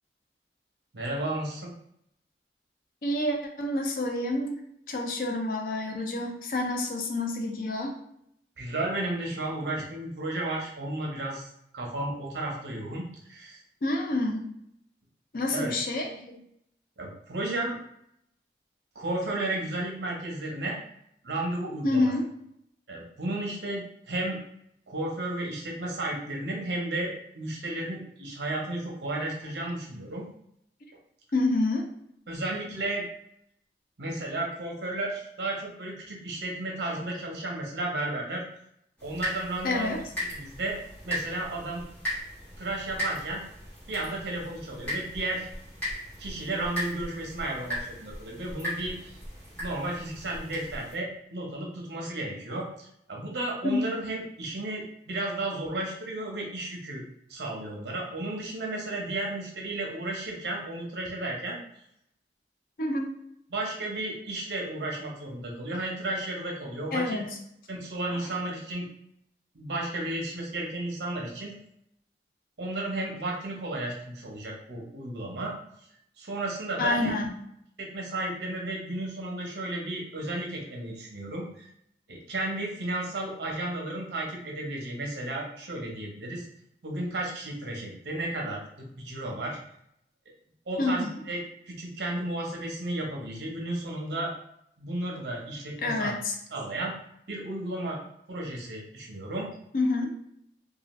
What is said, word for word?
Merhaba, nasılsın? İyiyim, nasıl olayım? Çalışıyorum vallahi yorucu. Sen nasılsın, nasıl gidiyor? Güzel, benim de şu an uğraştığım bir proje var. Onunla biraz kafam o tarafta yoğun. Hmm, nasıl bir Evet. şey? Ya, projem kuaförlere, güzellik merkezlerine randevu Hı hı, uygulaması. E, Bunun işte hem kuaför ve işletme sahiplerinin hem de müşterilerin iş hayatını çok kolaylaştıracağını düşünüyorum. hı hı, Özellikle mesela kuaförler daha çok böyle küçük işletme tarzında çalışan mesela berberler. Onlardan randevu almak evet. istediğinizde mesela adam tıraş yaparken bir anda telefonu çalıyor ve diğer kişiyle randevu görüşmesini ayarlamak zorunda kalıyor ve bunu bir normal fiziksel bir defterde not alıp tutması gerekiyor. Ya bu da Hı onların hem işini biraz daha zorlaştırıyor ve iş yükü sağlıyor onlara. Onun dışında mesela diğer müşteriyle uğraşırken, onu tıraş ederken hı, hı. başka bir işle uğraşmak zorunda kalıyor. Hani tıraş yarıda kalıyor. Vakit Evet. sıkıntısı olan insanlar için, başka bir yetişmesi gereken insanlar için onların hem vaktini kolaylaştırmış olacak bu uygulama. Sonrasında ben Aynen. işletme sahiplerine de günün sonunda şöyle bir özellik eklemeyi düşünüyorum. E, Kendi finansal ajandalarını takip edebileceği, mesela şöyle diyebiliriz. Bugün kaç kişiyi tıraş etti, ne kadarlık bir ciro var. O Hı tarz hı. böyle küçük kendi muhasebesini yapabileceği, günün sonunda bunları da işletme sahibi Evet. sağlayan bir uygulama projesi düşünüyorum. Hı hı.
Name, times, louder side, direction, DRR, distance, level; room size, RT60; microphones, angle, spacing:
voice 1, 0.9-1.7 8.6-11.5 11.7-13.6 15.5-15.7 17.0-17.8 18.9-20.8 21.2-22.1 22.9-24.4 24.9-30.2 32.3-33.0 34.0-38.4 39.0-40.0 40.3-40.8 41.0-41.8 42.6-43.4 43.9-45.5 46.2-49.2 49.6-57.0 57.3-61.6 63.5-67.2 67.7-68.9 69.5-71.5 72.6-75.5 76.2-77.1 77.8-81.7 82.1-86.4 86.8-89.6 90.7-91.4 91.7-94.3 94.8-96.1 96.5-96.9 97.3-98.0 98.3-99.5, right 2 dB, 80° right, -1 dB, 0.8 m, -33 dB
voice 2, 3.0-4.6 4.9-7.9 13.8-14.5 15.3-16.4 21.8-22.2 31.3-31.9 39.6-40.0 53.6-53.8 62.8-63.1 66.9-67.3 68.1-68.2 76.8-77.3 90.8-91.1 95.8-96.3 99.7-100.1, left 2 dB, 50° left, 2 dB, 0.4 m, -28 dB
sound 1, 39.0-50.9, equal, 10° left, 1.2 m, -37 dB
2.7 x 2.4 x 3.0 m, 0.74 s
head